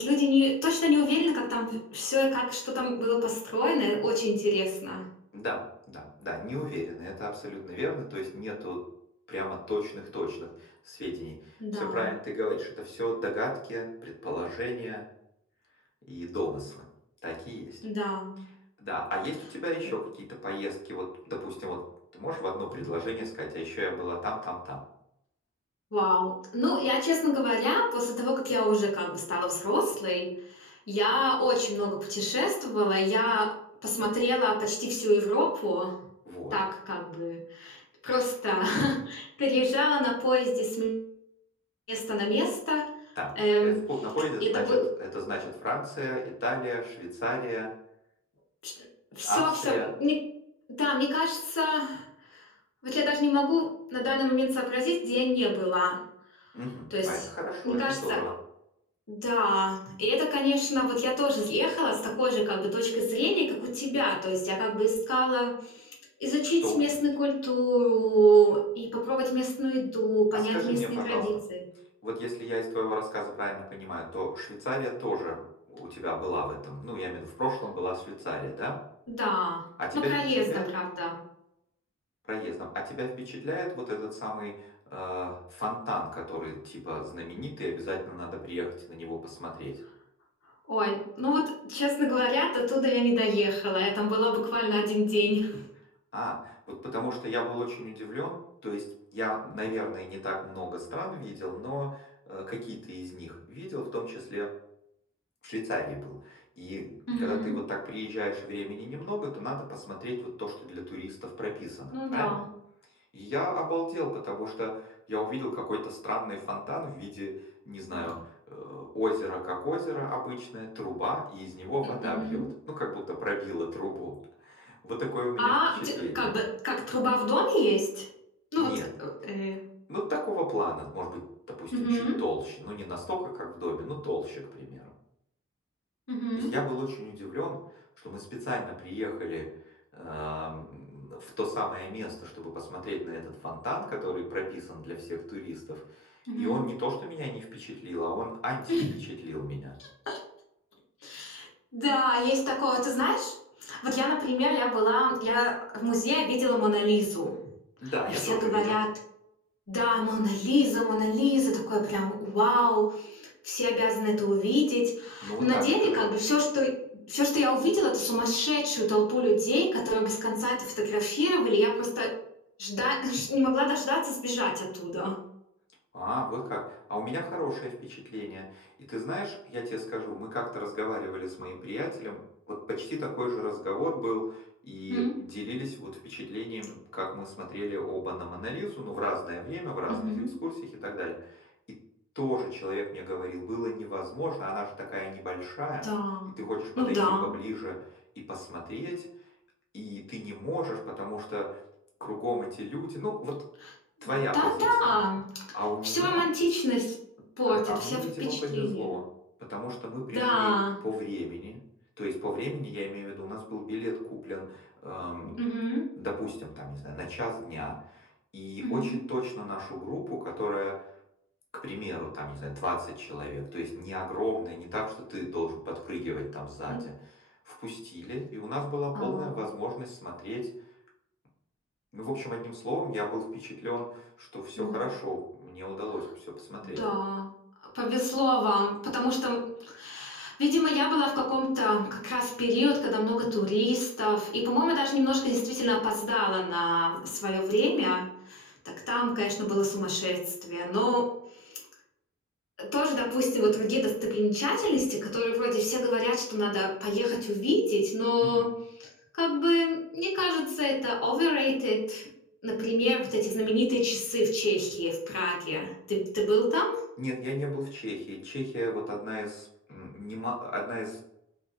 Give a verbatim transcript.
Люди не точно не уверены, как там все, как что там было построено. Очень интересно. Да, да, да, не уверены, это абсолютно верно. То есть нету прямо точных-точных сведений. Все Да. правильно ты говоришь, это все догадки, предположения и домыслы. Такие есть. Да. Да, а есть у тебя еще какие-то поездки? Вот, допустим, вот ты можешь в одно предложение сказать: "А еще я была там, там, там"? Вау. Ну, я, честно говоря, после того, как я уже как бы стала взрослой, я очень много путешествовала. Я посмотрела почти всю Европу. Вот. Так как бы просто переезжала на поезде с места на место. Так, э, в Эм, по на поезде, и это значит, был это значит Франция, Италия, Швейцария, все, все. Австрия. Да, мне кажется, вот я даже не могу на данный момент сообразить, где я не была. Мгм. То А это есть, хорошо, мне это кажется, здорово. да, и это, конечно, вот я тоже ехала с такой же как бы точки зрения, как у тебя. То есть я как бы искала изучить Что? местную культуру и попробовать местную еду, А понять скажи мне, местные пожалуйста, традиции. вот если я из твоего рассказа правильно понимаю, то Швейцария тоже у тебя была в этом, ну, я имею в виду, в прошлом была Швейцария, да? Да, А ну тебя проездом, впечатляет правда. проездом, а тебя впечатляет вот этот самый э, фонтан, который типа знаменитый, обязательно надо приехать на него посмотреть? Ой, ну вот, честно говоря, до туда я не доехала. Я там была буквально один день. А, вот потому что я был очень удивлен, то есть я, наверное, не так много стран видел, но э, какие-то из них видел, в том числе в Швейцарии был. И когда ты вот Мгм. так приезжаешь, времени немного, то надо посмотреть вот то, что для туристов прописано, Ну да. правильно? И я обалдел, потому что я увидел какой-то странный фонтан в виде, не знаю, э, озера как озеро обычное, труба, и из него вода бьет. Мгм. Ну, как будто пробила трубу. Вот такое у меня А, те как впечатление. бы как труба в доме есть? Ну вот, Нет, э, ну такого плана, может быть, допустим, чуть мгм, толще. Ну, не настолько, как в доме, но толще, к примеру. То есть я мгм. был очень удивлен, что мы специально приехали ам, в то самое место, чтобы посмотреть на этот фонтан, который прописан для всех туристов. И он не Мгм. то, что меня не впечатлил, а он антивпечатлил меня. Да, есть такое. Ты знаешь, вот я, например, я была я в музее видела "Мона Лизу", Да, и я все тоже видел. говорят: "Да, Мона Лиза, Мона Лиза", такое прям вау, все обязаны это увидеть. Ну, вот Но на так вот деле, как бы говорят. все, что все, что я увидела, это сумасшедшую толпу людей, которые без конца это фотографировали. Я просто жда не могла дождаться сбежать оттуда. А, вот как. А у меня хорошее впечатление. И ты знаешь, я тебе скажу, мы как-то разговаривали с моим приятелем, вот почти такой же разговор был, и Мгм. делились вот впечатлением, как мы смотрели оба на Монолизу, ну, в разное время, в разных Мгм. экскурсиях и так далее. И тоже человек мне говорил, было невозможно, она же такая небольшая, Да. и ты хочешь Ну да. подойти поближе и посмотреть, и ты не можешь, потому что кругом эти люди. Ну, вот твоя позиция. Да-да, А у всю меня романтичность А а портит, мне, все видимо, впечатления. повезло, потому что мы пришли Да. по времени. То есть по времени, я имею в виду, у нас был билет куплен, ам, Мгм. допустим, там, не знаю, на час дня, и очень Мгм. точно нашу группу, которая, к примеру, там, не знаю, двадцать человек, то есть не огромная, не так, что ты должен подпрыгивать там М. сзади, впустили, и у нас была полная А. возможность смотреть. Ну, в общем, одним словом, я был впечатлен, что все М. хорошо, мне удалось все посмотреть. Да, повезло вам, потому что, видимо, я была в каком-то как раз период, когда много туристов, и, по-моему, даже немножко действительно опоздала на свое время. Так там, конечно, было сумасшествие. Но тоже, допустим, вот другие достопримечательности, которые вроде все говорят, что надо поехать увидеть, но Мгм. как бы мне кажется, это overrated. Например, вот эти знаменитые часы в Чехии, в Праге. Ты ты был там? Нет, я не был в Чехии. Чехия вот одна из, м, нема одна из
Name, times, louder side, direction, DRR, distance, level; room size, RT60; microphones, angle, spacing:
voice 1, 0.0-5.0 11.6-12.1 17.8-18.4 25.9-30.3 30.6-33.5 33.8-35.9 36.5-37.8 38.0-41.0 41.9-42.8 43.4-43.8 44.4-44.9 48.6-48.8 49.2-50.1 50.7-52.0 52.8-53.7 53.9-56.0 56.9-57.1 57.6-58.2 59.1-65.9 66.2-71.6 79.1-79.6 80.1-81.2 90.7-95.6 107.1-107.5 111.9-112.4 122.0-122.4 125.4-128.1 128.5-129.6 131.7-132.2 136.1-136.5 146.3-146.6 148.7-148.8 150.1-150.2 151.0-151.5 151.7-153.3 153.6-157.4 157.8-158.9 159.7-166.8 167.1-172.1 172.6-175.1 184.9-185.1 189.9-190.3 195.8-196.3 196.8-197.3 204.3-205.2 205.8-207.0 207.4-208.9 210.1-210.8 215.4-215.9 218.6-219.0 226.7-226.8 228.9-229.3 234.6-234.8 236.6-237.3 237.7-248.5 248.9-251.1 252.6-258.9 259.2-262.1 262.4-266.8, left 1 dB, 85° left, -1 dB, 0.8 m, -27 dB
voice 2, 5.3-8.8 9.3-15.0 16.1-16.9 17.2-17.8 18.8-21.8 22.1-24.8 36.3-36.6 43.2-43.3 43.6-44.6 45.0-47.7 49.2-49.9 56.5-58.3 66.6-66.9 70.5-71.2 72.0-75.4 75.7-78.8 79.8-80.6 82.3-89.8 96.1-96.6 96.9-98.4 98.6-98.8 99.1-104.5 105.4-112.4 113.1-124.1 124.4-126.3 128.6-128.9 129.9-131.2 131.6-134.9 136.3-139.4 140.0-149.8 157.8-158.8 165.2-166.1 175.9-182.2 182.5-191.5 192.2-195.8 196.4-197.9 198.3-199.1 199.7-201.6 202.0-203.4 204.0-204.9 205.5-206.2 207.5-209.0 209.5-210.5 210.8-211.6 212.0-215.3 216.0-218.1 218.3-220.9 221.6-227.2 227.5-230.4 231.9-236.8 258.2-258.5 267.0-271.0, left 1 dB, 50° left, -1 dB, 0.6 m, -34 dB
2.6 x 2.5 x 2.5 m, 0.73 s
head